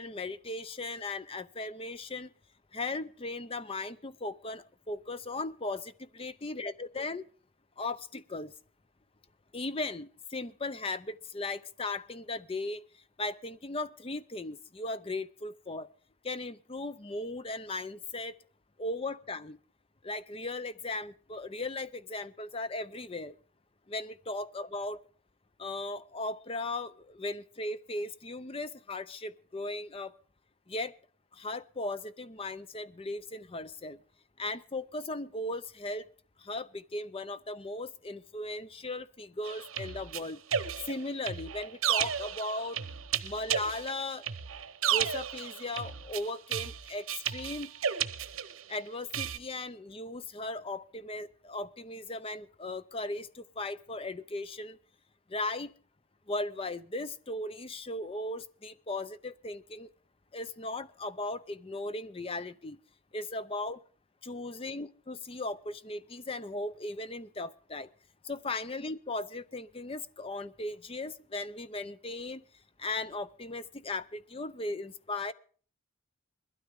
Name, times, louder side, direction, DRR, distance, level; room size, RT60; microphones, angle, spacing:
voice 1, 0.0-2.3 2.7-7.3 7.8-8.5 9.5-12.8 13.2-15.9 16.2-18.3 18.8-19.6 20.0-23.3 23.9-25.0 25.6-30.1 30.7-30.9 31.3-34.0 34.4-36.0 36.4-40.4 40.9-42.8 43.2-44.2 44.9-47.7 48.7-54.8 55.3-55.7 56.3-59.9 60.3-62.8 63.1-63.8 64.2-67.9 68.2-72.4 72.8-75.3, left 2 dB, 25° left, 14 dB, 0.6 m, -37 dB
sound 1, 39.4-48.8 49.1-49.4, right 9 dB, 80° right, 0.9 m, -33 dB
21.5 x 12.5 x 3.6 m, 0.43 s
head